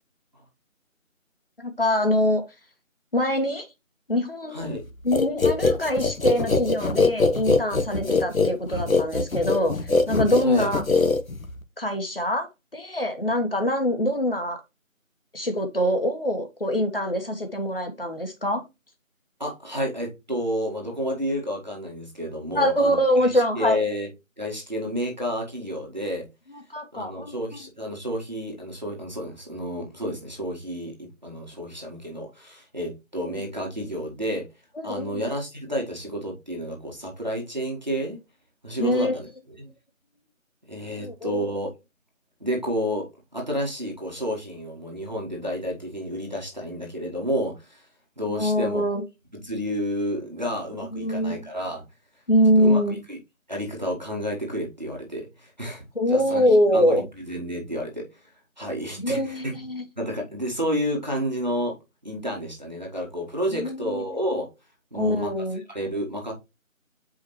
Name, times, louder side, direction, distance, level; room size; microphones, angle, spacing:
voice 1, 1.6-2.4 3.1-3.7 4.1-4.8 5.0-9.8 10.1-10.8 11.8-12.5 12.7-14.6 15.3-18.6 22.5-23.8 26.7-27.3 33.2-33.4 34.8-35.2 38.8-39.2 41.0-41.5 48.4-49.0 50.8-51.5 52.3-53.0 55.9-57.1 59.0-59.8 63.5-64.0 64.9-65.6, equal, 45° left, 1.4 m, -24 dB
voice 2, 4.5-4.9 10.4-10.7 19.4-24.1 24.4-26.3 26.9-34.5 34.8-38.2 38.6-39.3 39.6-39.7 40.7-41.7 42.4-47.8 48.2-48.8 49.3-51.8 52.6-53.2 53.5-55.8 56.1-56.4 56.7-58.1 58.6-59.4 60.0-61.8 62.0-64.5 64.9-65.3 65.7-66.3, equal, 35° right, 1.6 m, -30 dB
sound 1, 5.1-11.6, left 3 dB, 75° left, 1.3 m, -22 dB
7.2 x 4.9 x 3.1 m
figure-of-eight pair, 175°, 41 cm